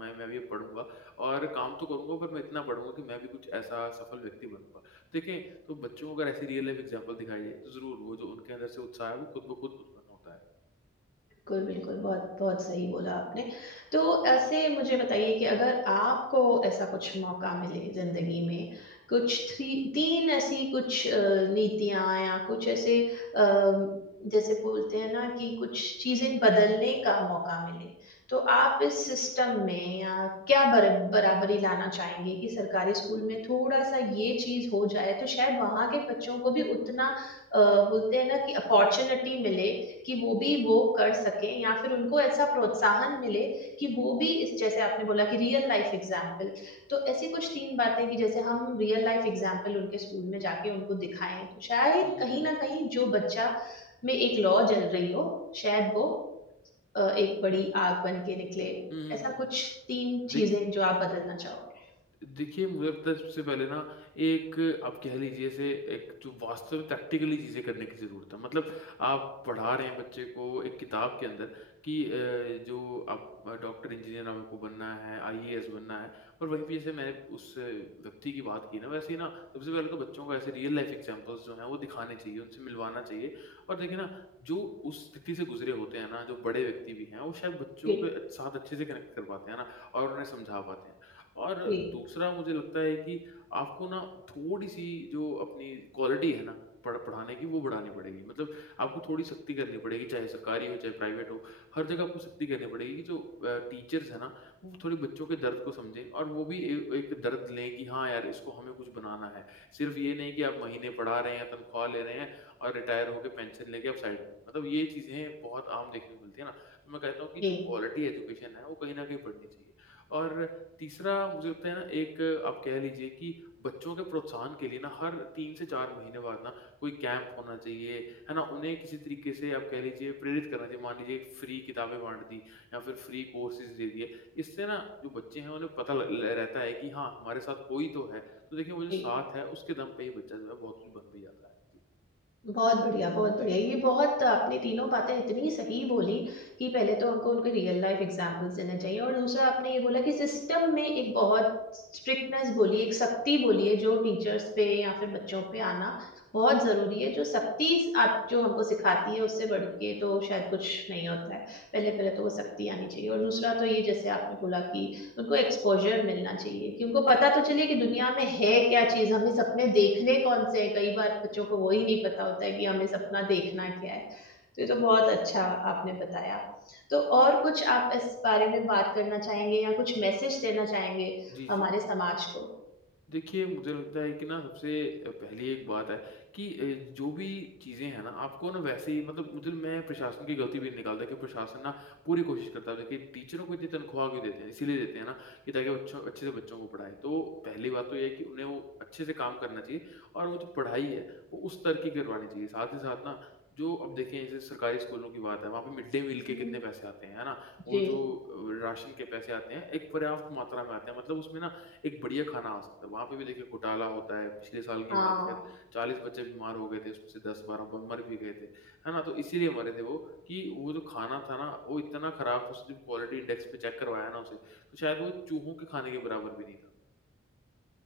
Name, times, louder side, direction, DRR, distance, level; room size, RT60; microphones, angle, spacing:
voice 1, 0.0-4.6 4.8-9.7 10.1-10.4 52.0-52.5 58.9-59.5 60.2-60.4 62.2-96.6 96.8-119.5 119.8-120.5 120.8-123.3 123.6-138.2 138.5-141.5 181.3-181.6 183.1-198.6 198.9-203.3 203.6-220.0 220.3-226.7, left 1 dB, 85° left, 6 dB, 0.9 m, -36 dB
voice 2, 11.5-23.9 24.2-55.3 55.5-56.1 56.9-58.8 59.1-61.6 87.9-88.0 91.7-91.8 117.4-117.6 138.9-139.0 142.4-151.4 152.1-156.1 156.3-176.4 176.7-182.5 206.4-206.5 207.7-208.0 214.9-215.4, left 1 dB, 45° left, 0 dB, 1.8 m, -27 dB
14.5 x 11.0 x 3.7 m, 0.85 s
head